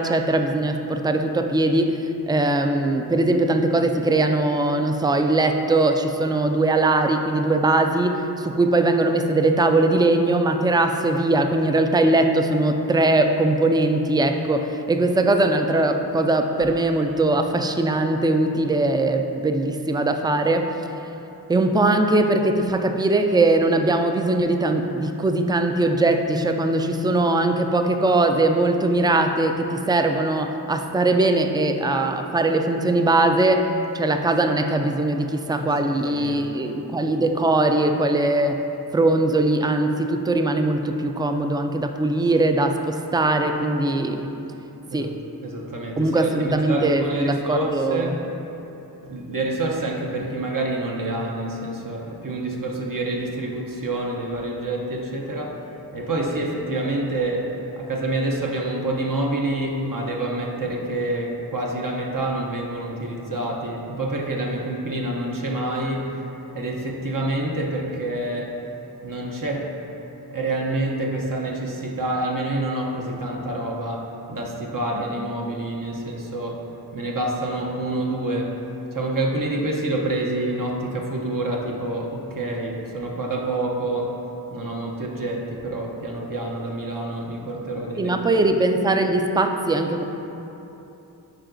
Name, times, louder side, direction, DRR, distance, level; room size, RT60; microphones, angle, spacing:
voice 1, 0.0-20.7 21.5-33.7 33.9-38.6 38.9-44.3 44.9-45.2 46.0-48.1 88.0-90.0, right 2 dB, 10° right, 6 dB, 0.3 m, -21 dB
voice 2, 35.5-36.6 44.9-45.1 45.4-48.3 49.1-55.7 55.9-66.3 66.5-68.6 69.0-69.8 70.3-78.6 78.9-84.2 84.5-88.1, right 2 dB, 55° right, -1 dB, 0.8 m, -27 dB
9.0 x 4.8 x 2.6 m, 3.0 s
wide cardioid pair, 50°, 39 cm